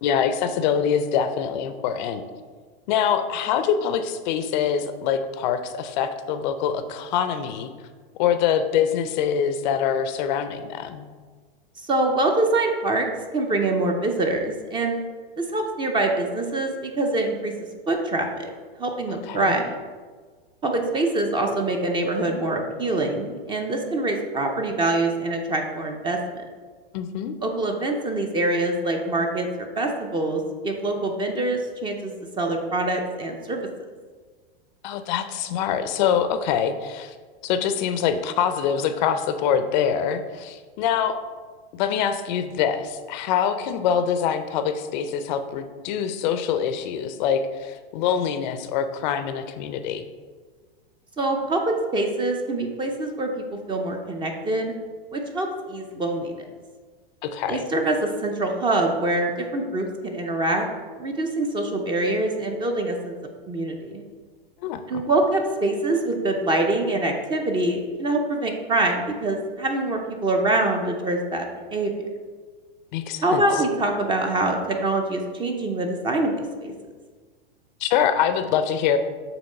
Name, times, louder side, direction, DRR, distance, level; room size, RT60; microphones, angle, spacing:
voice 1, 0.0-2.2 2.9-7.7 8.1-11.1 19.1-19.7 26.9-27.4 34.8-37.1 37.4-41.2 41.7-50.0 57.2-57.6 64.6-65.0 72.9-73.4 77.8-79.0, left 8 dB, 50° left, 9 dB, 0.5 m, -24 dB
voice 2, 11.8-13.1 13.3-15.0 15.4-17.5 17.9-18.5 18.8-19.6 20.6-26.4 27.4-32.1 32.4-33.7 51.2-54.7 55.1-56.4 57.5-60.6 61.0-63.2 63.5-64.0 64.9-71.9 73.2-76.7, right 2 dB, 15° right, 3 dB, 0.5 m, -25 dB
7.0 x 3.0 x 5.3 m, 1.5 s
hypercardioid pair, 135°, 30 cm